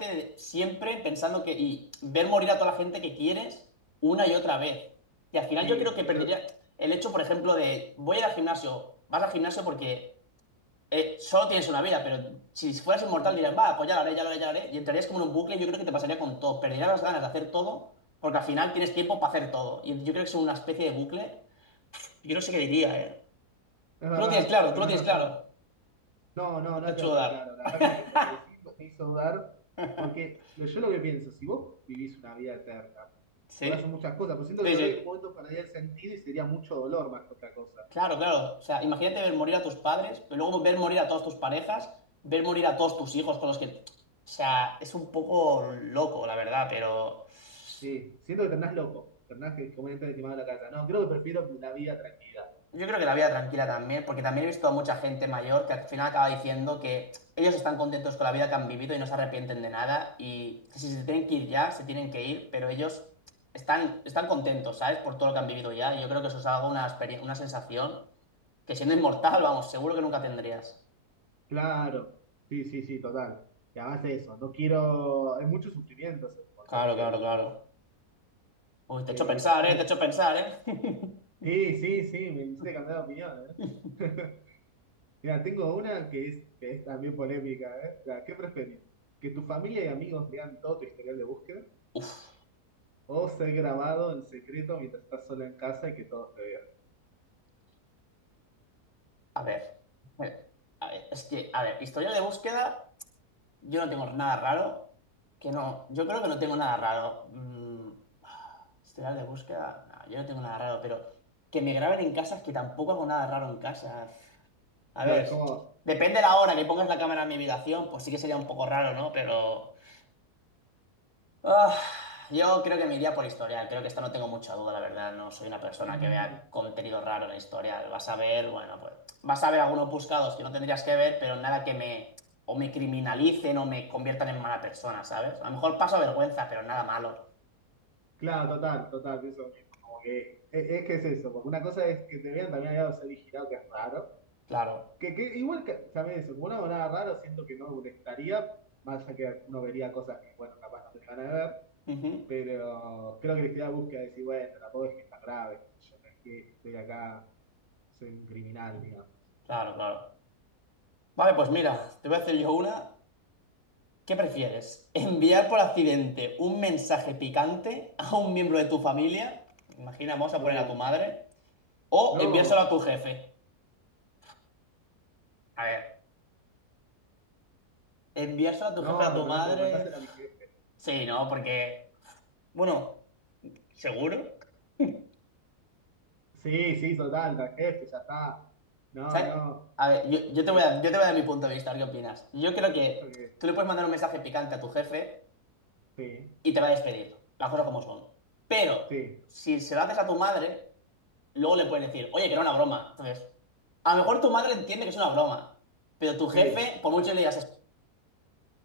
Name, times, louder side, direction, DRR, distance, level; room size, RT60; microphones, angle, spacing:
voice 1, 0.0-3.6 4.0-4.8 5.3-6.4 6.8-8.8 9.1-10.0 10.9-17.8 18.2-21.3 21.9-23.1 24.2-25.3 26.9-27.3 27.6-28.4 29.8-30.1 33.5-33.8 34.6-34.9 37.9-41.9 42.2-43.7 44.3-47.8 52.7-57.1 57.4-63.0 63.7-68.0 68.7-70.7 76.7-77.5 78.9-81.1 83.6-83.9 91.9-92.3 99.4-99.6 100.2-100.3 100.8-102.8 103.6-104.8 105.4-107.9 108.2-108.6 109.0-111.0 111.5-114.1 115.0-115.3 115.9-120.0 121.4-128.9 129.2-132.0 132.5-137.2 144.5-144.8 151.9-152.2 159.5-160.0 161.2-162.9 164.1-169.4 169.8-171.1 171.9-173.2 175.6-175.9 178.2-179.9 180.8-181.8 182.5-182.9 183.4-183.5 183.8-184.3 184.8-185.0 189.1-189.3 189.8-193.0 193.4-195.1 196.4-197.1 197.4-198.0 198.5-198.9 199.4-200.6 201.3-203.2 203.8-205.4 206.0-207.4, left 1 dB, 15° left, 4 dB, 2.5 m, -28 dB
voice 2, 24.0-25.2 26.4-28.0 28.7-29.5 30.0-33.1 33.6-37.9 47.8-52.5 71.5-72.1 72.5-73.4 73.7-77.1 79.1-79.8 81.4-83.6 84.0-84.6 85.2-88.8 89.2-91.6 93.1-96.6 115.0-115.6 125.9-126.4 138.2-139.5 139.8-144.1 145.0-148.6 148.8-151.6 152.3-155.6 156.0-157.2 158.0-159.1 170.4-170.8 172.1-172.6 178.8-180.3 186.3-188.4 188.9-189.6 190.5-190.7 193.0-193.3 196.0-196.4 198.9-199.2 206.3-206.6, right 5 dB, 50° right, 9 dB, 1.4 m, -33 dB
26.5 x 12.0 x 4.0 m, 0.43 s
omnidirectional pair, 1.7 m